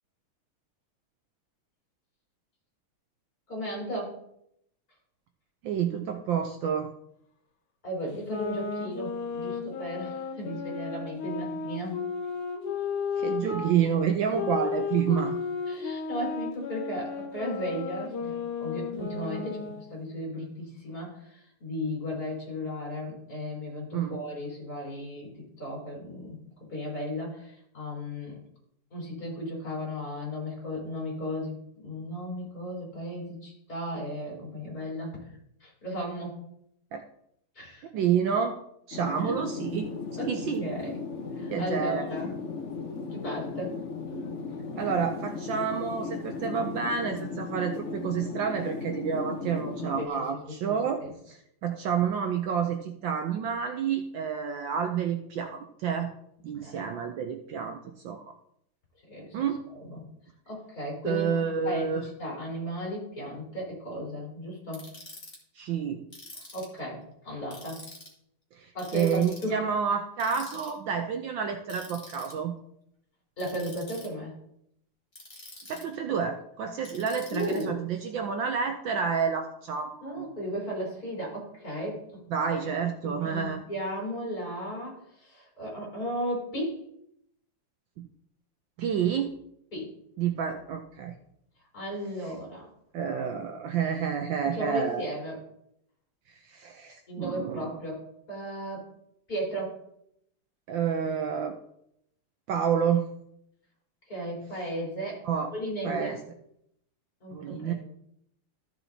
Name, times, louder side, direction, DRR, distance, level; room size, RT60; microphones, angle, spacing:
voice 1, 3.5-4.2 7.8-12.0 15.7-25.3 25.6-28.4 28.9-31.6 31.8-35.2 35.6-36.4 37.6-37.9 40.2-40.3 40.6-41.0 41.3-42.3 43.1-43.8 50.0-50.4 50.7-50.8 51.0-51.1 56.6-56.8 59.1-59.5 59.7-60.0 60.5-61.3 61.6-64.8 66.5-67.8 68.7-69.6 73.4-74.3 77.3-77.8 80.0-82.2 82.6-82.7 83.0-86.8 89.7-89.9 91.7-92.7 94.6-95.4 97.1-98.9 99.3-99.8 104.1-105.3 105.5-106.1 107.2-107.8, equal, 40° left, -5 dB, 4.5 m, -35 dB
voice 2, 5.6-6.9 13.2-15.4 23.9-24.2 36.9-37.0 37.9-38.6 38.9-39.9 40.3-40.7 41.5-42.1 44.8-51.0 51.3-56.1 56.4-57.8 58.0-58.3 59.3-59.6 61.0-62.1 65.6-66.1 68.6-72.5 75.7-80.3 82.3-83.6 88.0-88.1 88.8-89.4 90.2-91.1 92.9-95.0 96.5-97.7 100.7-101.6 102.5-103.1 105.2-105.5 105.8-106.2 107.3-107.7, right 7 dB, 70° right, 6 dB, 1.3 m, -29 dB
sound 1, 8.1-13.8 14.3-19.9, left 5 dB, 80° left, 2.0 m, -34 dB
sound 2, 38.9-50.1, left 4 dB, 60° left, 0.7 m, -36 dB
Ratchet pawl, 64.7-65.4 66.1-66.8 67.5-68.1 68.8-69.5 70.2-70.7 71.7-72.3 73.4-74.1 75.1-75.9 76.8-77.6, left 2 dB, 20° left, 2.2 m, -46 dB
14.0 x 7.1 x 2.7 m, 0.75 s
omnidirectional pair, 2.4 m